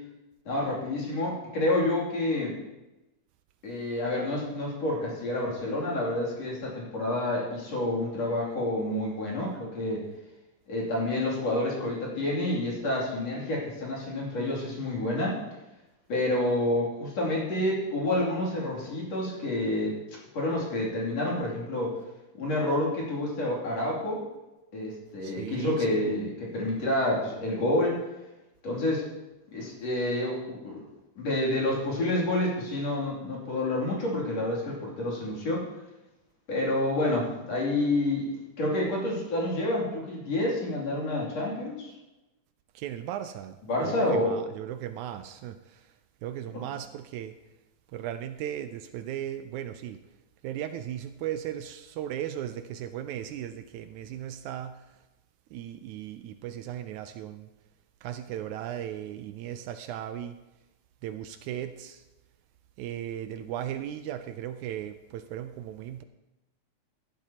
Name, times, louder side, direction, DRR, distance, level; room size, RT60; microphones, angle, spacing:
voice 1, 0.5-2.5 3.6-10.0 10.7-15.4 16.1-20.0 20.3-21.9 22.4-24.2 24.7-28.0 28.6-29.1 29.5-30.8 31.2-35.7 36.5-38.3 38.6-41.9 43.7-44.4, left 1 dB, 55° left, -4 dB, 3.7 m, -28 dB
voice 2, 25.2-26.2 42.7-45.9 46.2-47.4 47.9-50.0 50.4-55.0 55.5-57.5 58.0-60.4 61.0-62.0 62.8-66.0, right 11 dB, 80° right, 10 dB, 1.9 m, -37 dB
15.0 x 11.5 x 2.8 m, 1.0 s
omnidirectional pair, 3.6 m